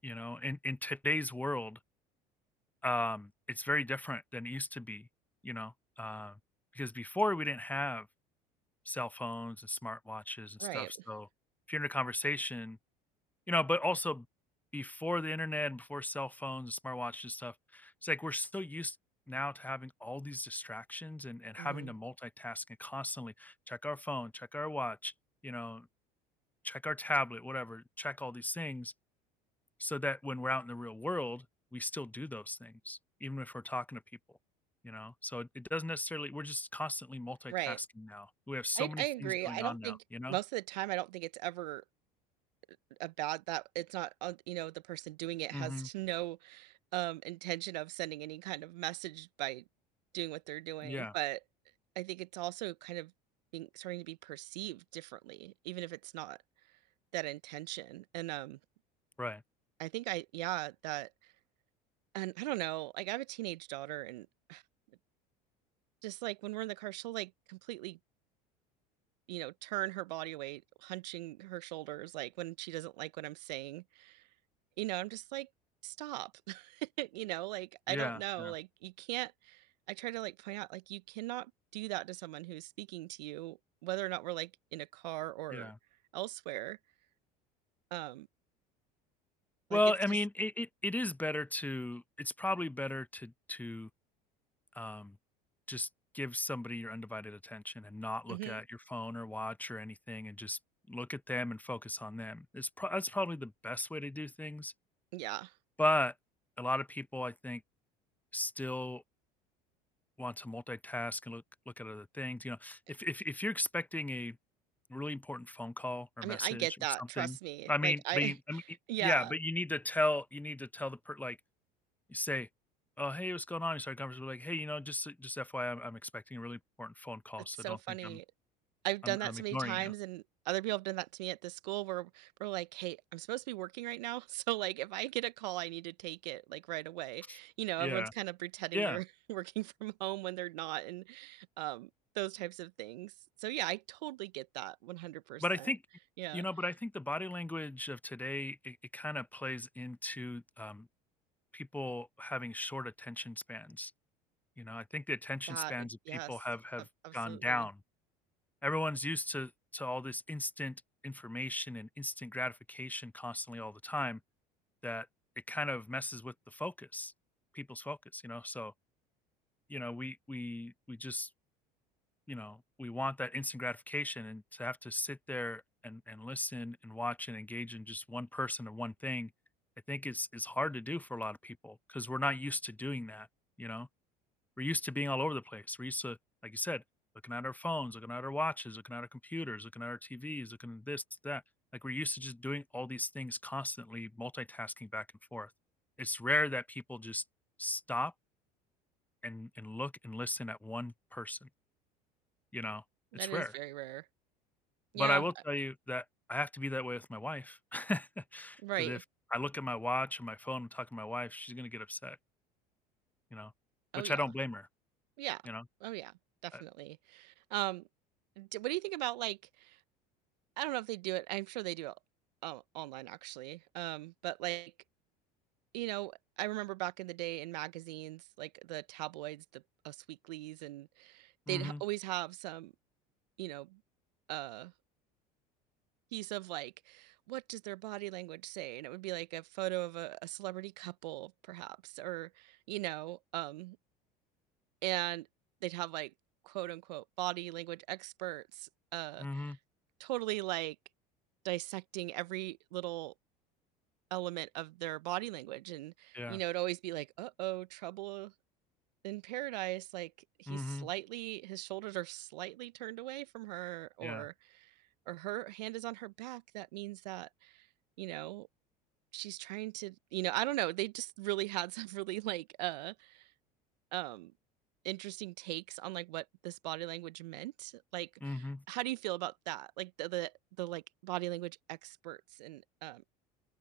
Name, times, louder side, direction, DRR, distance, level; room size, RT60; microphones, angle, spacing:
voice 1, 0.0-1.8 2.8-5.1 5.4-6.4 6.7-8.1 8.8-11.3 11.7-12.8 13.5-14.3 14.7-19.0 19.3-25.1 25.4-25.9 26.6-28.9 29.8-31.4 31.7-34.0 34.8-40.4 45.5-45.9 50.8-51.1 59.2-59.4 77.9-78.5 85.5-85.7 89.7-93.9 94.7-95.2 95.7-95.9 96.1-100.6 100.9-104.7 105.8-106.1 106.6-107.6 108.3-109.0 110.2-114.4 114.9-116.7 117.0-117.4 117.7-118.6 119.0-121.4 122.1-122.5 123.0-128.2 129.0-129.9 137.3-137.4 137.8-138.1 138.7-139.0 145.4-145.8 146.3-150.9 151.5-153.9 154.6-157.8 158.6-164.2 164.8-165.1 165.5-167.1 167.5-168.7 169.7-171.3 172.3-179.3 179.9-183.3 183.6-183.9 184.6-186.2 186.4-186.8 187.2-191.4 191.8-195.1 195.3-195.5 196.0-197.2 197.6-198.1 199.2-201.5 202.5-202.8 203.1-203.5 204.9-209.0 209.3-212.2 213.3-213.5 213.9-214.7 215.5-215.6 216.5-216.6 231.5-231.8 249.2-249.6 256.1-256.4 260.5-260.9 264.0-264.3 278.2-278.6, left 1 dB, 10° left, 1.0 m, -37 dB
voice 2, 10.6-10.9 21.6-21.9 37.5-37.8 38.8-40.0 40.3-41.8 43.0-49.6 50.1-51.4 51.9-53.1 53.5-56.4 57.1-58.6 59.8-61.1 62.1-64.6 66.0-68.0 69.3-74.2 74.8-75.5 75.8-85.7 86.1-86.8 87.9-88.3 89.7-89.8 98.3-98.6 105.1-105.5 116.2-118.3 118.9-119.3 127.5-128.2 128.8-141.9 142.1-143.1 143.4-145.7 146.2-146.4 155.5-156.3 157.0-157.6 203.1-204.1 204.9-205.2 208.6-209.0 213.9-214.2 215.2-215.4 215.8-216.1 216.4-217.9 218.4-219.8 220.6-222.0 222.4-224.7 225.7-232.7 233.4-233.8 234.3-234.7 236.1-243.8 244.8-245.3 245.6-246.1 246.4-249.6 250.0-250.8 251.4-253.1 254.1-258.3 259.0-260.1 260.4-264.7 265.1-267.7 268.0-268.5 269.1-273.3 273.9-274.3 274.8-283.1, right 18 dB, 75° right, 1.2 m, -39 dB
open air
hypercardioid pair, 75°, 21 cm